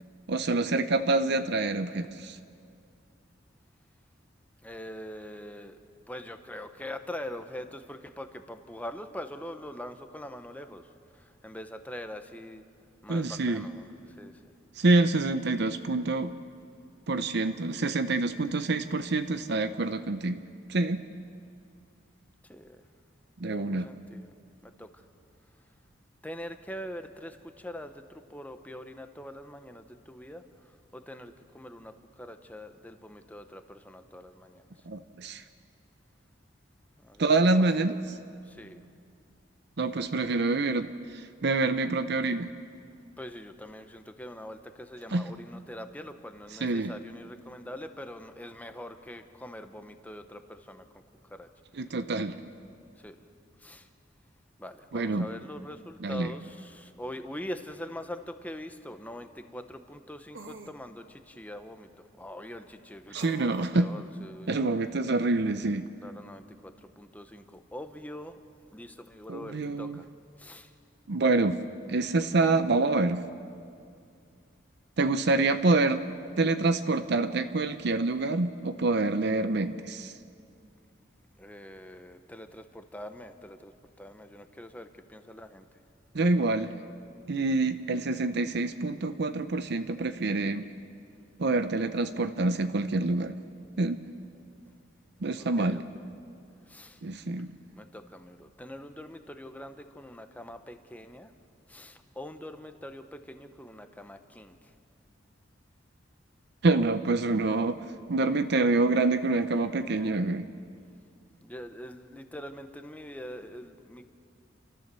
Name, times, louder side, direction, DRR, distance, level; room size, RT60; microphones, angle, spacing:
voice 1, 0.3-2.4 13.1-13.7 14.8-16.3 17.1-20.4 20.7-21.0 23.4-23.9 34.9-35.4 37.2-38.0 39.8-42.5 45.1-45.3 46.5-46.9 51.7-52.4 54.9-55.3 56.0-56.3 63.1-63.9 64.5-65.9 69.3-70.0 71.1-71.6 71.9-73.2 75.0-76.0 76.4-80.1 86.1-86.7 87.3-90.7 91.4-93.4 93.8-94.0 95.2-95.8 97.0-97.5 106.6-107.8 108.1-110.4, right 3 dB, 60° right, 9 dB, 0.7 m, -26 dB
voice 2, 4.6-5.8 6.1-10.8 11.1-12.6 13.0-13.9 14.2-14.5 22.4-22.8 23.6-24.3 24.6-25.0 26.2-30.4 30.9-34.7 37.0-37.3 37.6-37.7 38.5-38.8 43.2-51.0 51.3-51.5 53.0-53.2 53.6-53.9 54.6-61.9 62.2-64.7 66.0-68.4 68.7-70.1 70.4-70.7 81.4-83.7 84.0-85.6 95.4-95.8 96.7-97.0 97.7-101.3 101.7-104.6 111.4-114.0, left 1 dB, 10° left, 8 dB, 0.9 m, -43 dB
sound 1, 58.0-58.1 60.3-60.8 63.1-63.7, right 3 dB, 85° right, 1.4 m, -45 dB
29.0 x 13.5 x 6.9 m, 2.4 s
head